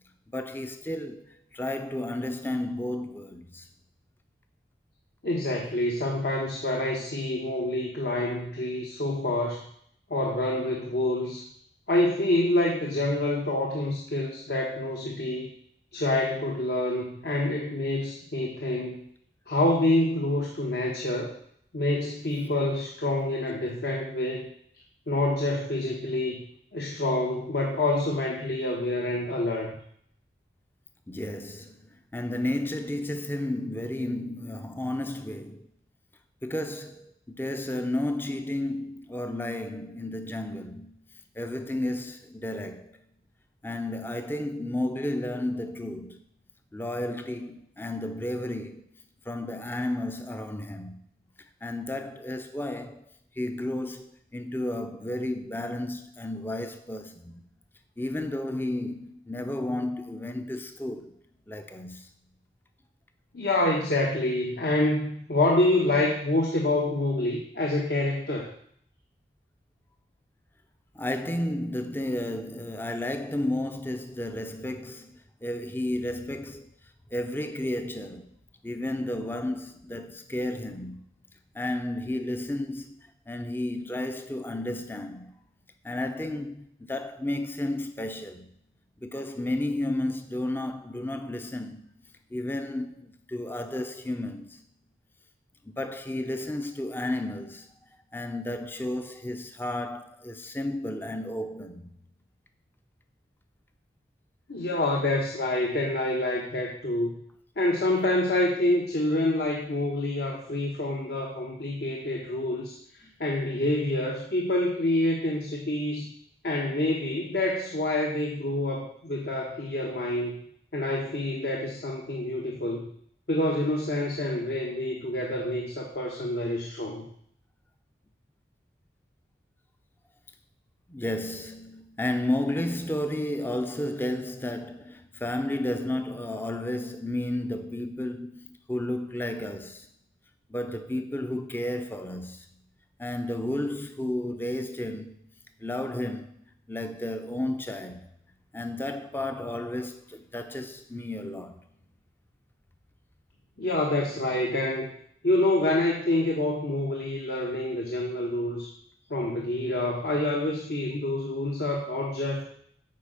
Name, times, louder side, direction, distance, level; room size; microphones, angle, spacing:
voice 1, 0.3-3.7 31.1-35.7 36.4-40.9 41.4-43.0 43.6-46.2 46.7-48.9 49.3-51.0 51.6-53.1 53.4-57.4 58.0-61.2 61.5-62.1 71.0-76.7 77.1-78.3 78.6-81.0 81.5-85.3 85.8-88.5 89.0-91.9 92.3-94.6 95.7-97.7 98.1-101.9 130.9-139.9 140.5-142.5 143.0-145.1 145.6-146.4 146.7-148.1 148.5-151.6, left 1 dB, 10° left, 0.5 m, -32 dB
voice 2, 5.2-9.7 10.1-11.5 11.9-15.5 15.9-19.0 19.5-21.3 21.7-24.5 25.1-26.4 26.7-29.7 63.3-68.5 104.5-107.1 107.6-112.7 113.2-116.1 116.4-120.4 120.7-122.9 123.3-127.0 153.6-154.9 155.2-158.7 159.1-162.4, left 1 dB, 65° left, 1.1 m, -27 dB
8.4 x 4.9 x 6.4 m
head